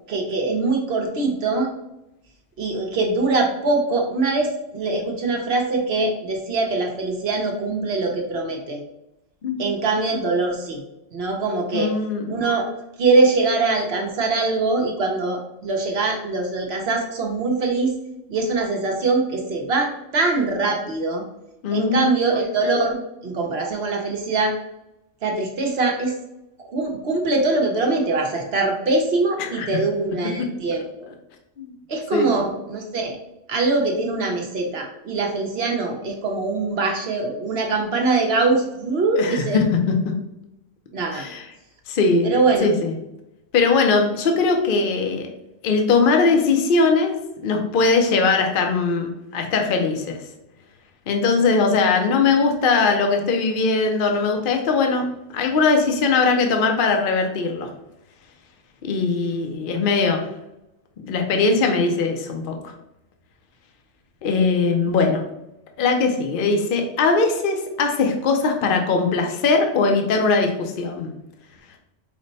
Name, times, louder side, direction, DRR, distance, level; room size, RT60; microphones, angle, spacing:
voice 1, 0.1-1.7 2.6-8.8 9.6-10.8 11.1-11.9 12.3-12.6 13.0-17.9 18.3-21.2 21.7-24.5 25.2-26.1 26.7-30.9 31.9-33.2 33.5-39.6 40.9-41.3 42.2-42.7 65.0-65.1, right 3 dB, 60° right, 2 dB, 0.9 m, -22 dB
voice 2, 11.7-12.4 21.6-22.1 29.4-29.7 31.6-31.7 32.1-32.4 39.2-39.9 41.1-41.5 41.9-42.3 42.6-42.9 43.5-45.3 45.6-47.1 47.4-50.2 51.1-55.1 55.3-57.7 58.8-60.3 61.1-62.7 64.2-65.2 65.8-71.1, left 4 dB, 55° left, 3 dB, 0.7 m, -20 dB
5.2 x 2.1 x 4.0 m, 0.88 s
omnidirectional pair, 1.3 m